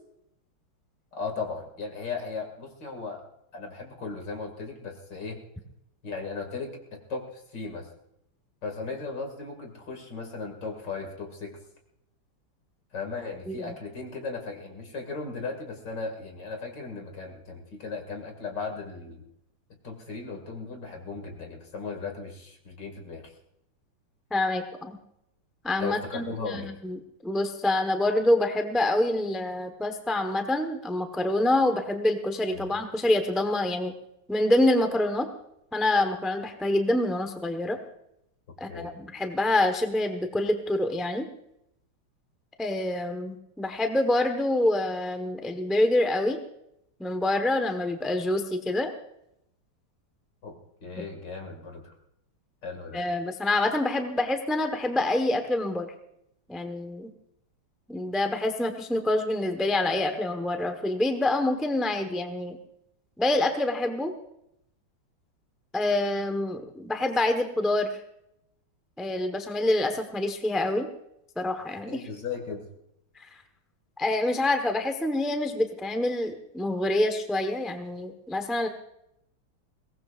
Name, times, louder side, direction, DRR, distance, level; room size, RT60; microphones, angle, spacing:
voice 1, 1.1-3.2 3.5-5.4 6.0-7.9 8.6-11.5 12.9-19.2 19.8-23.3 25.8-26.7 32.5-32.7 38.7-39.0 50.4-50.5 50.8-51.9 52.6-53.0 71.9-72.6, left 4 dB, 55° left, 3 dB, 3.0 m, -36 dB
voice 2, 24.3-25.0 25.6-27.0 27.2-33.9 34.3-35.3 35.7-37.8 38.6-41.3 42.6-46.4 47.0-48.9 51.0-51.1 52.9-55.9 56.5-57.1 57.9-62.6 63.2-64.1 65.7-67.9 69.0-70.9 71.4-72.0 74.0-78.7, left 1 dB, ahead, 6 dB, 0.6 m, -26 dB
22.0 x 18.0 x 2.5 m, 0.79 s
omnidirectional pair, 2.4 m